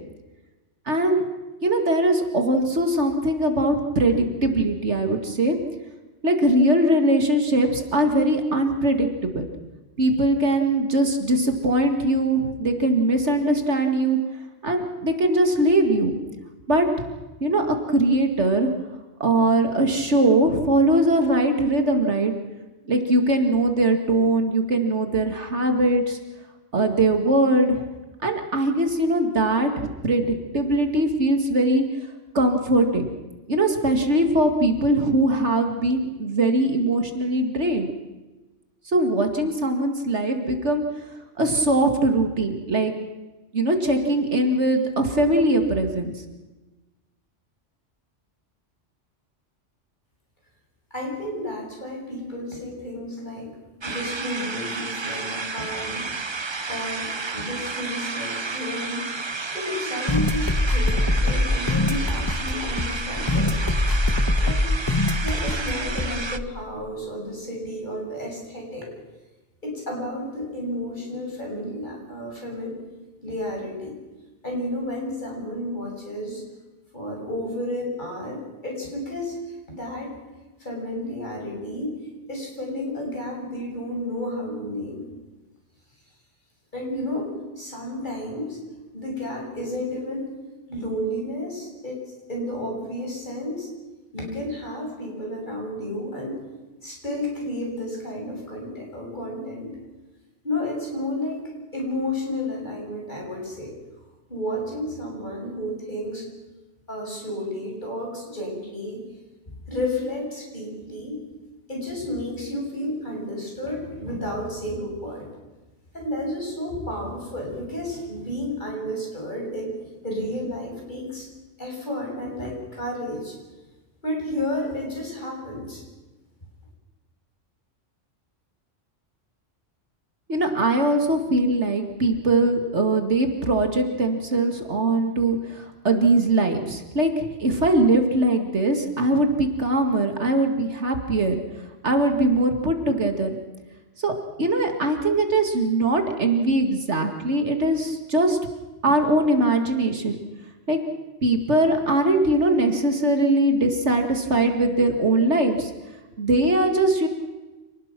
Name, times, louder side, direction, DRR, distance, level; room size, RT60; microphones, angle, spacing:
voice 1, 0.9-1.2 1.6-5.6 6.2-9.1 9.3-9.5 10.0-14.2 14.6-16.1 16.7-17.1 17.4-18.7 19.2-22.3 22.9-26.2 26.7-27.8 28.2-31.8 32.3-33.1 33.5-37.9 38.9-40.8 41.4-42.9 43.5-46.1 130.3-141.4 141.8-143.4 144.0-144.1 144.4-148.4 148.8-150.2 150.7-150.8 151.2-155.7 156.2-157.1, right 1 dB, 65° right, 5 dB, 2.4 m, -21 dB
voice 2, 50.9-56.1 56.7-59.0 59.5-63.5 64.4-64.7 65.2-68.9 69.6-72.9 73.2-74.0 74.4-76.4 76.9-80.1 80.6-82.0 82.3-85.1 86.7-88.6 88.9-90.3 90.7-92.0 92.3-93.7 94.1-96.4 96.8-99.7 100.4-101.4 101.7-103.7 104.3-106.3 106.9-109.0 109.5-111.2 111.7-115.3 115.9-119.7 120.0-121.3 121.6-123.3 124.0-125.8, left 1 dB, 40° left, -1 dB, 7.2 m, -31 dB
sound 1, 53.8-66.4, right 4 dB, 25° right, 0.7 m, -31 dB
sound 2, 60.1-66.4, left 2 dB, 15° left, 1.4 m, -23 dB
28.5 x 19.5 x 6.1 m, 1.1 s
omnidirectional pair, 1.3 m